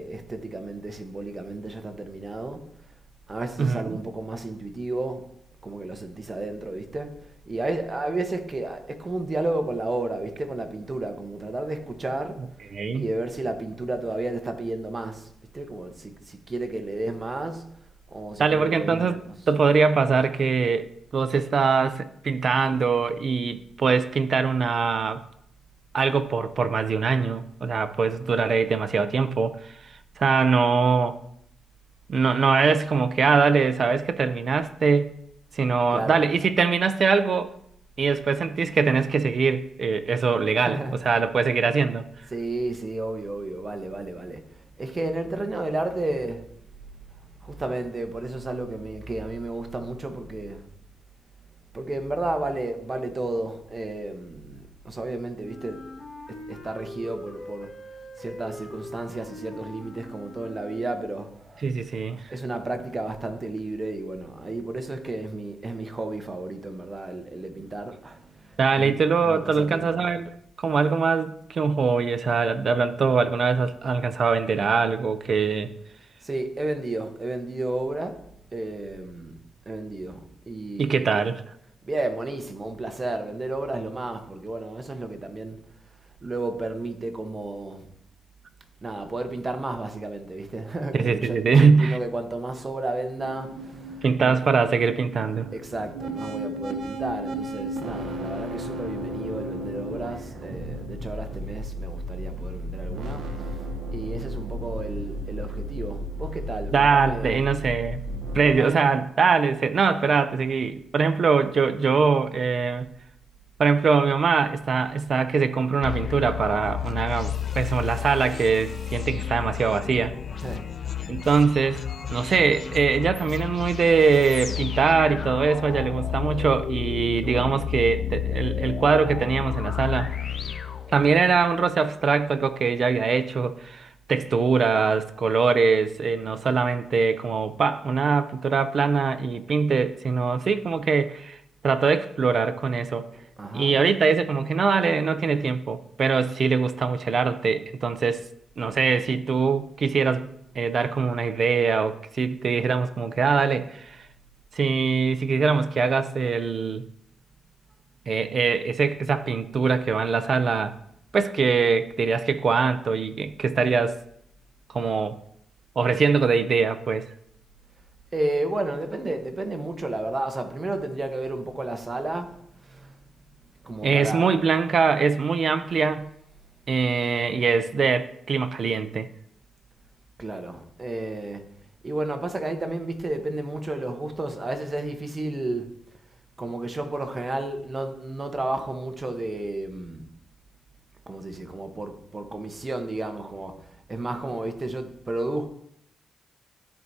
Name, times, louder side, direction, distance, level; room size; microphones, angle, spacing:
voice 1, 0.0-2.7 3.3-5.3 5.6-12.5 12.9-17.7 18.1-19.5 35.9-36.3 40.5-41.2 42.3-46.5 47.4-50.6 51.7-56.0 56.3-57.7 58.2-61.6 61.9-69.0 69.2-70.1 76.2-79.4 79.6-81.2 81.8-85.6 86.2-87.9 88.8-94.4 95.5-103.5 103.9-107.5 108.4-108.9 120.4-120.6 127.2-127.6 143.1-143.8 168.1-173.0 173.6-174.4 175.8-175.9 180.2-181.5 181.8-185.7 186.4-190.1 191.1-195.5, right 2 dB, 30° right, 1.1 m, -32 dB
voice 2, 3.6-3.9 12.7-13.1 18.4-19.2 19.5-20.9 21.1-25.2 25.9-29.7 30.2-31.2 32.1-35.1 35.5-37.5 38.0-42.1 61.6-62.2 68.6-75.7 80.8-81.4 90.9-92.0 94.0-95.5 106.7-108.0 108.3-112.9 113.6-120.1 121.1-121.8 122.1-130.1 130.9-141.4 141.6-143.1 143.5-148.2 148.6-150.3 150.5-154.0 154.5-156.8 158.1-160.7 161.1-164.0 164.7-165.2 165.8-167.1 173.8-176.1 176.7-179.1, right 5 dB, 55° right, 0.6 m, -22 dB
Wind instrument woodwind instrument, 55.4-61.2, left 1 dB, 35° left, 1.7 m, -42 dB
sound 1, 93.2-108.5, equal, 75° right, 1.0 m, -34 dB
sound 2, 115.8-131.4, left 9 dB, 55° left, 0.5 m, -31 dB
13.5 x 4.7 x 2.8 m
cardioid pair, 70°, 0 cm